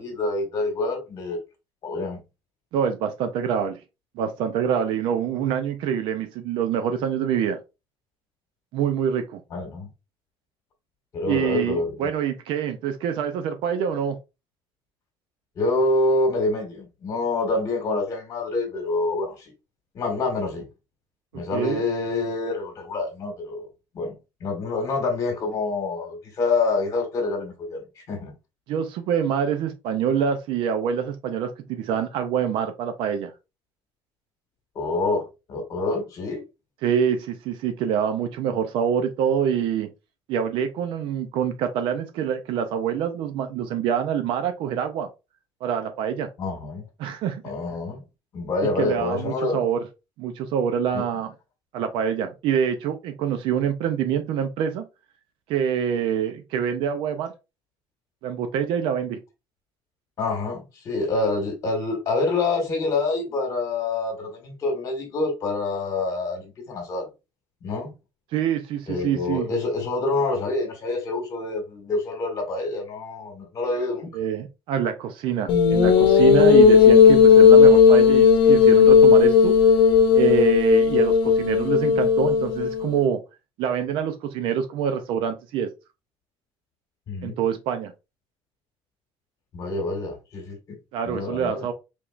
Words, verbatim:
Y dai, dai, guarda, bueno, No, es bastante agradable, bastante agradable y no, un un año increíble, mis los mejores años de mi vida, muy, muy rico. ah, no, pero Y bueno, bueno, ¿y qué? Entonces, ¿qué? ¿Sabes hacer paella o no? yo medio medio, no tan bien como lo hacía mi madre, pero bueno, sí, más, más o menos sí, me Okey, sale regular, ¿no? Pero bueno, no, no, no tan bien como quizá, quizá a usted le sale mejor que a mí. yo supe de madres españolas y abuelas españolas que utilizaban agua de mar para paella. Oh, oh, oh, sí, Sí, sí, sí, sí, que le daba mucho mejor sabor y todo, y y hablé con con catalanes que la que las abuelas los ma los enviaban al mar a coger agua para la paella, ajá, ajá, y vaya, que le vaya, daba pues eso no mucho lo... sabor, mucho sabor a la a la paella. Y de hecho, he conocido un emprendimiento, una empresa que que vende agua de mar, la embotella y la vende. Ajá, sí, al, al- a verla sé que la hay para tratamientos médicos para limpieza nasal, ¿no? Sí, sí, sí, sí, Pero sí. eso, eso otro no lo sabía, no sabía ese uso de, de usarlo en la paella, no, no, no lo he oído nunca. Eh, a la cocina, en la cocina, y decían que pues era la mejor paella, y ellos quisieron retomar esto, eh, y a los cocineros les encantó, entonces es como la venden a los cocineros como de restaurantes y esto, en Ujú. toda España. Vaya, vaya, sí, sí, sí. Claro, eso le da No, sabor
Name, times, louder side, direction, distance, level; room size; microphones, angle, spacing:
voice 1, 0.0-1.4 1.8-2.2 9.5-9.9 11.1-12.1 15.5-19.5 19.9-20.7 21.3-23.7 23.9-24.1 24.4-28.3 34.7-36.4 46.4-46.8 47.4-48.0 48.3-49.6 50.9-51.0 60.2-67.1 67.6-67.9 68.9-74.1 87.1-87.4 89.5-90.8 91.0-91.7, left 3 dB, 35° left, 1.7 m, -26 dB
voice 2, 2.7-3.8 4.2-7.6 8.7-9.4 11.3-14.2 21.5-21.8 28.7-33.3 36.8-39.9 40.3-45.1 45.6-46.3 47.0-47.4 48.6-49.8 50.2-51.3 51.7-54.8 55.5-57.3 58.2-59.2 68.3-69.5 74.1-79.5 80.1-83.2 83.6-85.7 87.2-87.9 90.9-91.7, right 8 dB, 65° right, 0.6 m, -25 dB
sound 1, 75.5-82.9, left 6 dB, 60° left, 0.8 m, -14 dB
4.8 x 3.6 x 2.5 m
cardioid pair, 175°, 9 cm